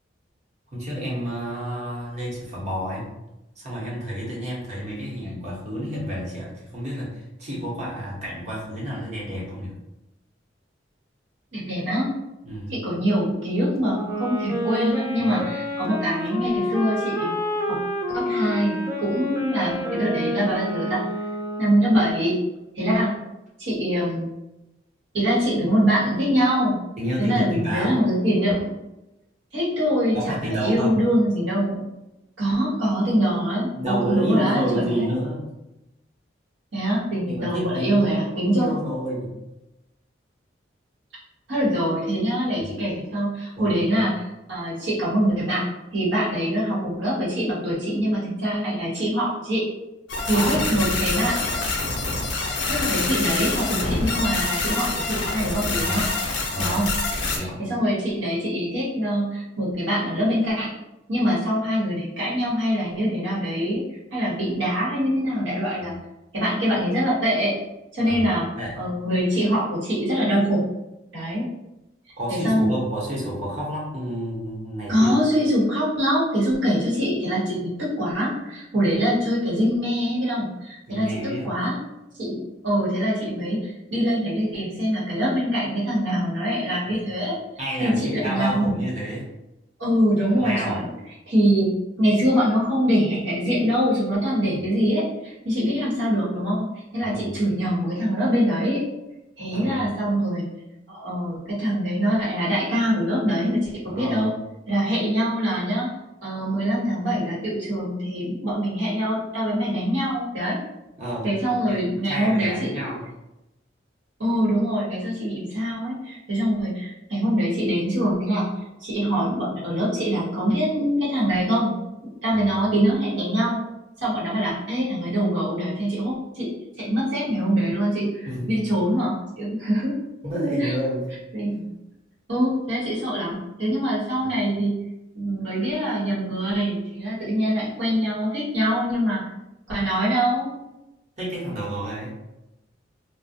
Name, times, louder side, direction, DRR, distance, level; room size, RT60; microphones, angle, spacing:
voice 1, 0.7-3.1 3.6-9.8 12.4-12.8 15.2-15.4 27.0-28.0 30.1-31.0 33.7-35.5 37.3-38.3 38.5-39.3 43.6-44.0 50.2-50.7 55.7-56.1 56.5-56.8 57.3-57.6 65.9-66.0 68.0-68.3 68.6-68.9 72.2-75.2 80.9-81.5 87.0-87.1 87.6-89.3 90.3-90.8 97.0-97.4 99.5-99.9 103.8-104.3 111.0-111.3 111.7-113.0 122.3-122.6 128.3-128.5 130.2-131.2 131.5-131.7 134.3-134.4 141.2-142.2, equal, 40° right, -5 dB, 0.9 m, -30 dB
voice 2, 11.5-12.2 12.7-17.4 17.7-17.8 18.1-21.0 21.6-22.4 22.7-23.1 23.6-24.3 25.1-26.8 27.2-28.7 29.5-31.9 32.4-35.1 36.7-38.7 41.5-44.2 44.5-45.6 45.9-49.6 50.3-51.4 52.7-56.1 56.6-56.9 57.2-60.7 61.1-63.8 64.1-65.9 66.3-67.5 67.9-68.5 68.8-70.7 71.1-71.5 72.3-72.8 74.9-81.8 82.1-87.4 87.8-88.7 89.8-90.9 91.3-96.7 96.9-98.9 99.4-100.4 100.9-104.3 104.7-105.9 106.2-110.6 111.2-112.9 114.2-118.5 118.8-121.7 122.0-123.6 124.0-126.5 126.8-130.0 130.6-130.7 131.3-131.7 132.3-134.8 135.1-139.3 139.7-140.5, equal, 90° right, -7 dB, 1.2 m, -24 dB
Wind instrument woodwind instrument, 13.9-22.2, equal, 15° right, 0.3 m, -29 dB
sound 1, 50.1-57.4, left 3 dB, 70° left, 0.5 m, -26 dB
2.4 x 2.1 x 2.6 m, 0.94 s
head